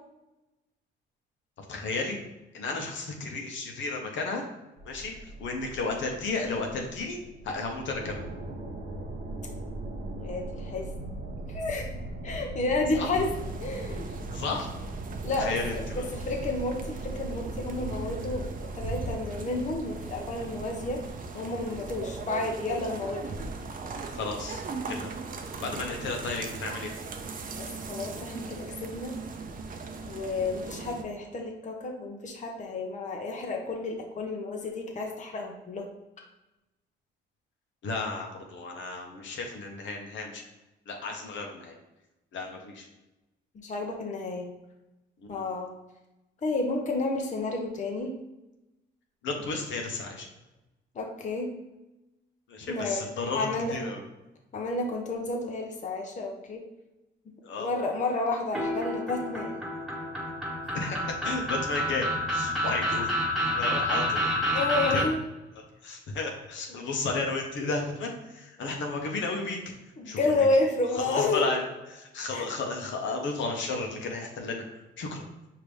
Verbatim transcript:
طب تخيلي ان انا شخصيتك الشريره مكانها ماشي، وانك لو قتلتيها لو قتلتيني هموت انا كمان. يا دي الحزن يا دي الحزن صح؟ لا بس فريك المورتي فريك المورتي هم موتوا ثلاثة منهم من الألوان الموازية وهم ما ماتوش، فعادي يلا نموتهم. خلاص كده بعد ما نقتلها طيب نعمل ايه؟ خلاص احنا كده كسبنا ومفيش حد هيحتل الكوكب ومفيش حد هيحرق كل الأكوان الموازية دي، كنت عايز تحرقهم كلهم. لا برضو أنا مش شايف إن النهاية النهاية مش لا عايز نغير النهاية. لا مفيش. مش عاجبك النهاية؟ اه طيب ممكن نعمل سيناريو تاني. بلوت تويست هي لسه عايشة. اوكي ماشي بس اتضررت كتير عملنا أوي. عملنا كنترول ذات وهي لسه عايشة. اوكي اه مرة مرة واحدة راح جالنا باتمان. باتمان جاي وهيكون على طول. نبص عليه انا وانت ده باتمان انا احنا معجبين قوي بيك. شكرا كده ليك وقف خلاص رمضان. بقى خ- خ- خ- قضيته على الشر اللي كان هيحتل لنا. شكرا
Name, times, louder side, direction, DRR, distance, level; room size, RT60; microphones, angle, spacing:
voice 1, 1.6-2.2 2.5-4.4 4.8-5.1 5.4-7.2 7.4-8.2 12.9-13.1 14.3-14.7 15.3-16.0 24.1-25.1 25.6-26.9 37.8-40.4 40.9-41.7 42.3-42.9 45.2-45.4 49.2-50.3 52.5-54.0 57.4-57.7 60.7-61.0 61.2-63.1 63.5-64.2 64.9-65.1 65.8-69.6 70.0-70.2 71.0-71.6 71.9-74.6 75.0-75.2, left 3 dB, 70° left, 1 dB, 0.9 m, -33 dB
sound 1, 4.8-21.1, right 1 dB, 60° right, 0.9 m, -40 dB
voice 2, 10.1-10.9 11.5-11.9 12.2-13.3 13.6-14.1 15.2-21.0 21.3-23.3 27.6-29.2 30.1-35.8 43.5-44.5 45.3-45.7 46.4-48.1 50.9-51.6 52.7-53.8 54.5-56.6 57.6-59.6 64.5-65.2 66.7-66.9 70.0-71.5 72.3-72.5, left 2 dB, 40° left, 1 dB, 0.8 m, -31 dB
sound 2, 13.1-31.0, right 3 dB, 45° right, 0.6 m, -38 dB
sound 3, 58.5-65.0, equal, ahead, 1.2 m, -29 dB
5.3 x 2.8 x 3.2 m, 0.98 s
cardioid pair, 90°, 20 cm